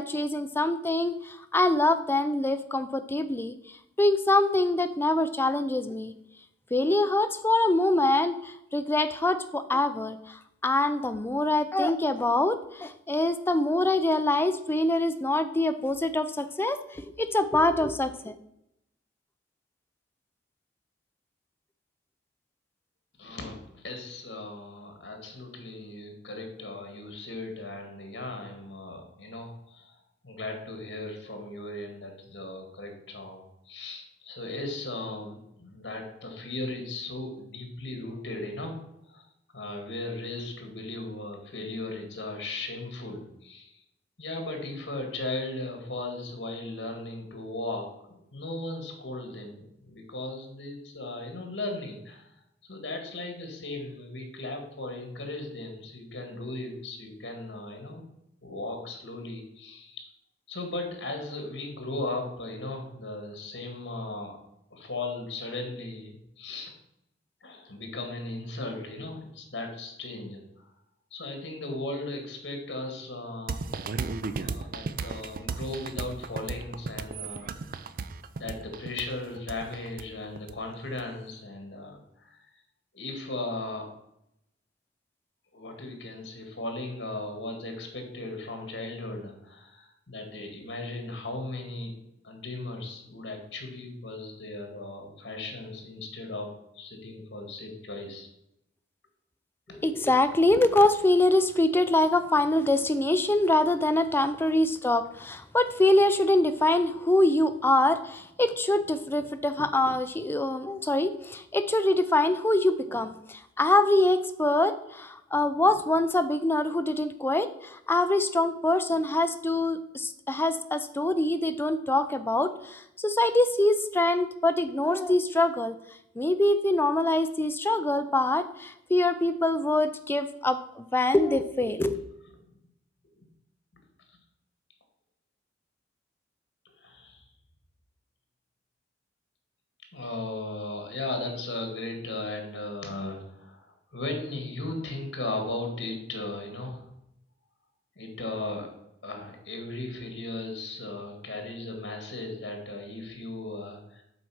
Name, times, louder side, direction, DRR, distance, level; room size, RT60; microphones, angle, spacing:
voice 1, 0.0-3.5 4.0-6.1 6.7-18.3 99.8-125.8 126.2-132.0, left 2 dB, 15° left, 11 dB, 0.4 m, -24 dB
voice 2, 23.2-30.0 30.2-38.8 39.1-39.3 39.5-43.8 44.2-52.3 52.7-58.1 58.4-60.0 60.5-64.4 64.7-66.7 67.4-70.7 71.1-73.8 74.1-77.5 78.4-82.4 82.9-83.9 85.5-92.0 92.2-98.3 99.7-99.8 132.4-132.5 133.2-133.3 134.1-134.2 136.8-137.2 139.9-146.9 148.0-148.7 149.0-154.0, left 2 dB, 80° left, 4 dB, 1.9 m, -37 dB
sound 1, 73.5-81.0, right 4 dB, 50° right, 0.4 m, -35 dB
7.9 x 4.1 x 6.3 m, 0.80 s
head